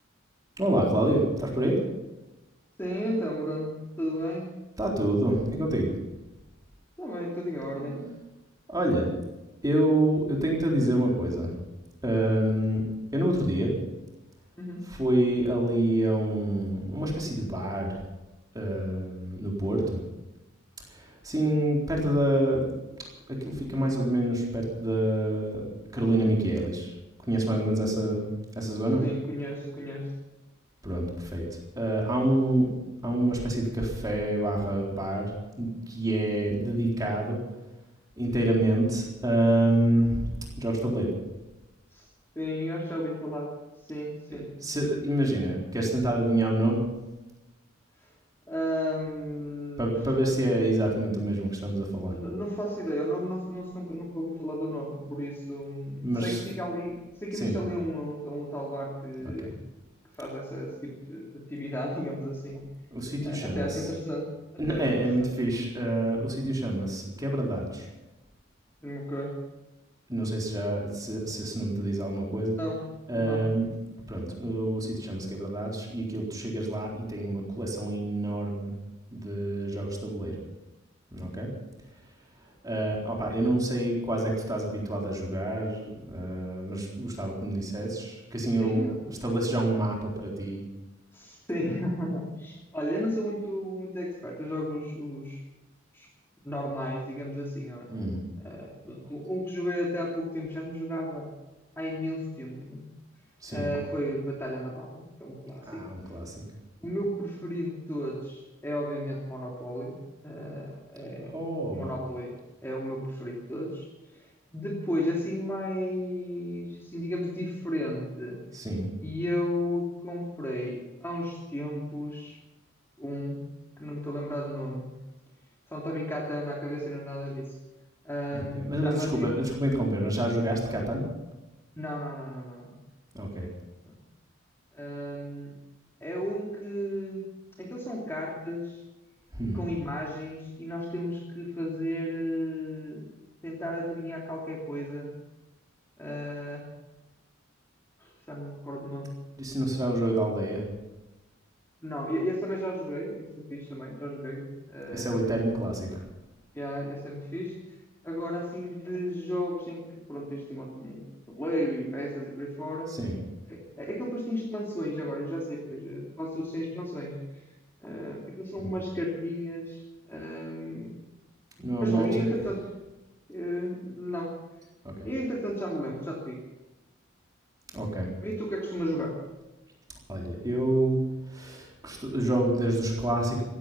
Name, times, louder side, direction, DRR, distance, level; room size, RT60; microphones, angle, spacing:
voice 1, 0.6-1.8 4.8-5.9 8.7-9.1 9.6-11.5 12.0-12.9 13.1-13.7 14.9-18.0 18.5-20.0 20.9-22.7 23.4-26.9 27.3-29.0 30.8-31.4 31.8-32.7 33.0-37.4 38.2-41.1 44.3-46.8 49.8-52.1 56.0-56.4 57.3-57.5 59.4-59.5 62.9-63.7 64.6-67.9 70.1-72.5 73.1-73.7 74.1-78.7 79.1-80.4 81.1-81.5 82.6-88.9 89.2-90.6 97.9-98.2 103.4-103.7 105.7-106.3 111.3-111.9 118.5-118.9 128.3-131.0 133.1-133.5 139.3-139.6 149.4-150.6 154.9-156.0 162.9-163.1 168.6-168.7 171.6-172.3 175.0-175.1 177.7-178.1 180.1-181.0 181.3-183.4, right 1 dB, 20° right, -2 dB, 4.0 m, -27 dB
voice 2, 2.8-4.5 7.0-8.2 14.6-14.8 29.0-30.1 41.9-42.1 42.3-43.5 43.8-44.5 48.0-48.1 48.5-49.9 52.1-59.5 60.1-62.7 63.2-65.3 68.8-69.4 72.6-72.8 73.1-73.5 88.6-88.9 91.1-95.4 95.9-96.1 96.4-97.9 98.4-101.3 101.8-102.9 103.5-105.9 106.8-111.4 111.7-112.3 112.6-113.9 114.1-118.4 119.0-122.4 123.0-123.5 123.8-124.9 125.7-127.6 128.0-129.4 131.8-132.7 133.8-133.9 134.7-135.5 136.0-137.3 137.6-138.8 139.5-143.1 143.4-145.2 146.0-146.7 148.0-149.1 151.8-155.1 156.5-157.6 158.0-163.0 163.5-167.2 167.8-170.9 171.8-172.7 173.3-174.4 175.0-176.4 178.2-179.2, equal, 10° left, -3 dB, 2.8 m, -34 dB
16.0 x 15.5 x 5.8 m, 1.0 s
head